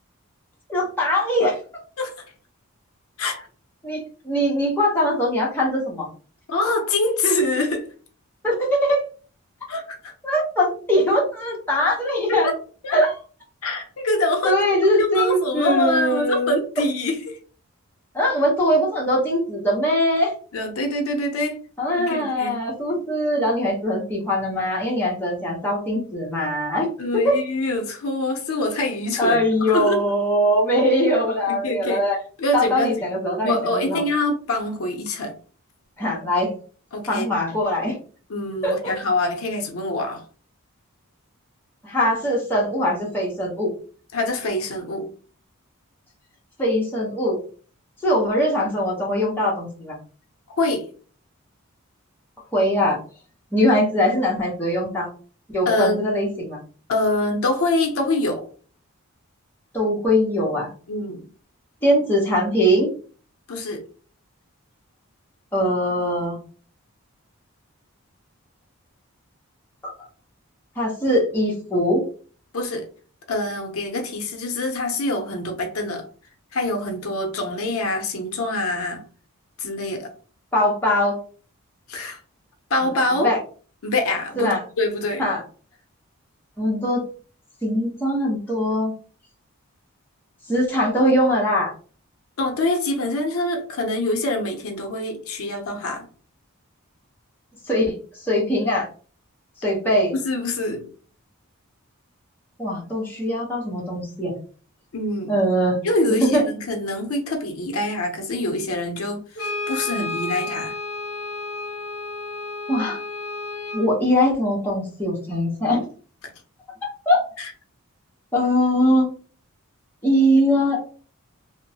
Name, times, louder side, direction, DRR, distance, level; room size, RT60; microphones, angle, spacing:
voice 1, 0.7-1.6 3.8-6.1 8.4-9.1 10.2-12.5 12.9-13.1 14.4-16.5 18.1-20.3 21.8-26.9 27.2-27.4 29.2-32.2 32.5-34.0 36.0-36.5 37.1-38.0 38.6-38.9 41.8-43.7 46.6-47.4 48.0-50.0 52.5-53.0 53.5-55.1 55.5-56.6 59.7-60.7 61.8-62.9 65.5-66.4 69.8-69.9 70.8-72.0 80.5-81.2 82.8-83.4 84.4-84.6 85.2-85.4 86.6-87.0 87.6-88.9 90.5-91.7 97.7-98.9 99.6-100.1 102.6-104.3 105.3-105.8 106.2-106.4 112.7-113.0 113.7-115.9 117.1-117.2 118.3-119.1 120.0-120.8, equal, 10° left, -5 dB, 0.8 m, -21 dB
voice 2, 6.5-7.9 9.7-10.1 12.3-12.5 12.8-13.0 13.6-17.4 20.5-21.6 22.0-22.6 27.0-30.0 31.5-32.0 32.4-33.0 33.4-35.4 36.9-37.3 38.3-40.2 44.1-45.1 50.6-50.9 55.7-56.0 56.9-58.5 60.9-61.3 63.5-63.8 72.5-72.9 73.3-76.0 76.5-79.0 79.6-80.1 81.9-82.2 82.7-83.3 83.8-85.2 92.4-96.1 100.1-100.9 104.9-105.3 105.8-110.7 117.4-117.5, left 2 dB, 75° left, 3 dB, 0.6 m, -25 dB
Brass instrument, 109.3-113.9, left 3 dB, 45° left, 0.8 m, -31 dB
2.9 x 2.0 x 2.7 m, 0.40 s
head